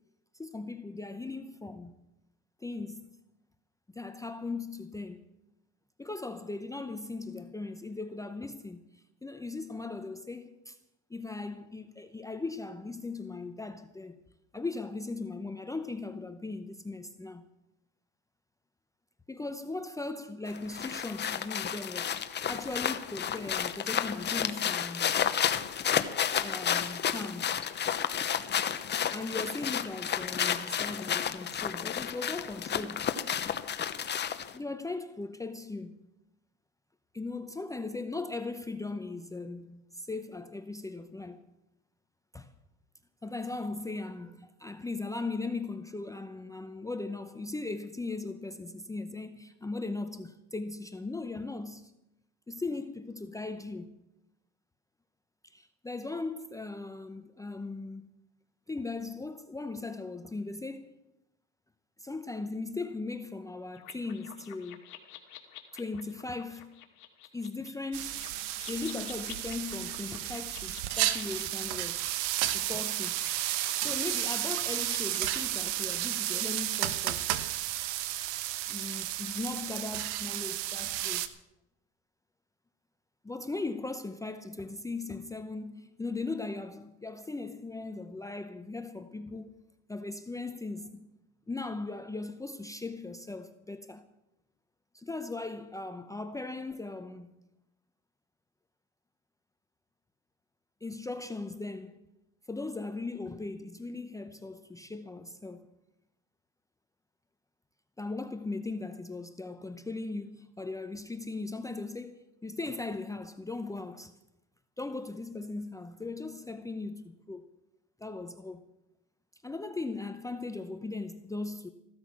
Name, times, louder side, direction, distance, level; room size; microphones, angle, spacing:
voice 1, 0.3-2.0 2.6-3.1 3.9-5.2 6.0-10.8 11.1-14.2 14.5-17.4 19.3-25.2 26.4-27.6 29.1-33.1 34.5-36.0 37.1-41.5 42.3-42.5 43.2-51.9 52.5-53.9 55.4-58.1 58.7-60.9 62.0-64.8 65.7-66.8 67.3-68.2 68.7-72.1 72.5-73.2 73.8-77.3 78.7-81.3 83.2-89.6 89.9-91.1 91.5-94.1 94.9-97.3 100.8-102.0 102.5-105.7 108.0-114.1 114.8-117.5 118.0-118.6 119.4-121.7, left 3 dB, 10° left, 0.8 m, -38 dB
sound 1, 20.5-34.6, left 8 dB, 30° left, 1.0 m, -31 dB
sound 2, 63.7-75.5, left 11 dB, 55° left, 2.4 m, -50 dB
Frying onion, 67.9-81.3, right 14 dB, 80° right, 1.2 m, -32 dB
15.5 x 12.5 x 6.0 m
supercardioid pair, 115°, 35 cm